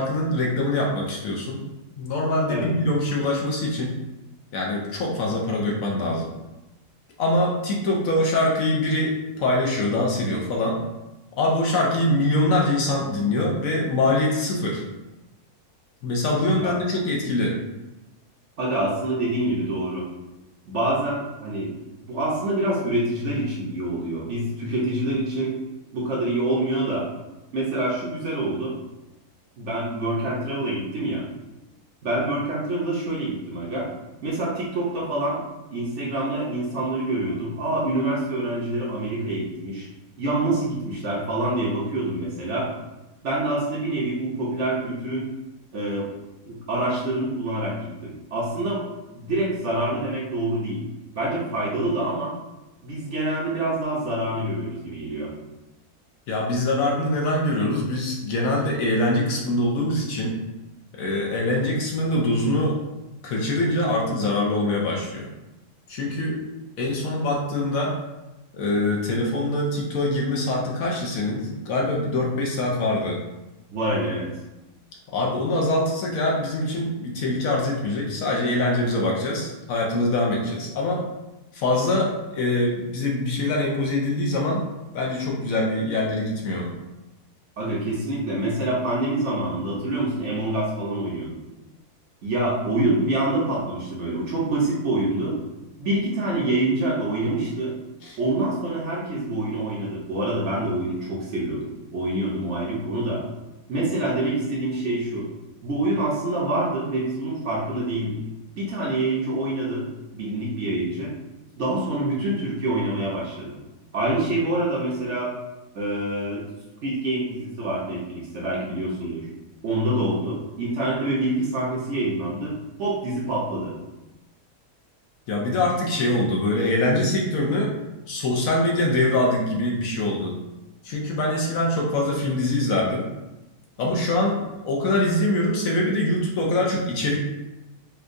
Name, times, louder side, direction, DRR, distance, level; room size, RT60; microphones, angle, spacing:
voice 1, 0.0-1.6 1.9-4.0 4.5-6.3 7.2-10.8 11.4-14.8 16.0-17.6 56.3-60.4 60.9-62.8 63.2-65.3 65.9-66.4 66.8-68.0 68.5-73.2 75.1-81.1 81.5-84.7 84.9-86.7 98.0-98.2 125.3-127.7 128.1-130.4 130.8-133.1 133.8-137.2, left 1 dB, 65° left, -1 dB, 1.0 m, -24 dB
voice 2, 18.6-20.0 20.7-21.8 22.1-25.5 25.9-27.0 27.5-28.8 29.6-31.2 32.0-33.9 34.2-35.4 35.7-39.9 40.2-42.7 43.2-45.3 45.7-46.1 46.5-48.8 49.1-50.8 51.2-52.3 52.8-55.3 73.7-74.3 87.6-91.4 92.2-95.4 95.8-97.8 98.2-103.2 103.7-105.3 105.6-108.2 108.5-109.9 110.1-111.1 111.6-113.6 113.9-115.3 115.7-116.4 116.8-119.3 119.6-123.7, right 1 dB, 55° right, -5 dB, 0.9 m, -26 dB
4.4 x 2.3 x 2.5 m, 0.99 s
omnidirectional pair, 1.7 m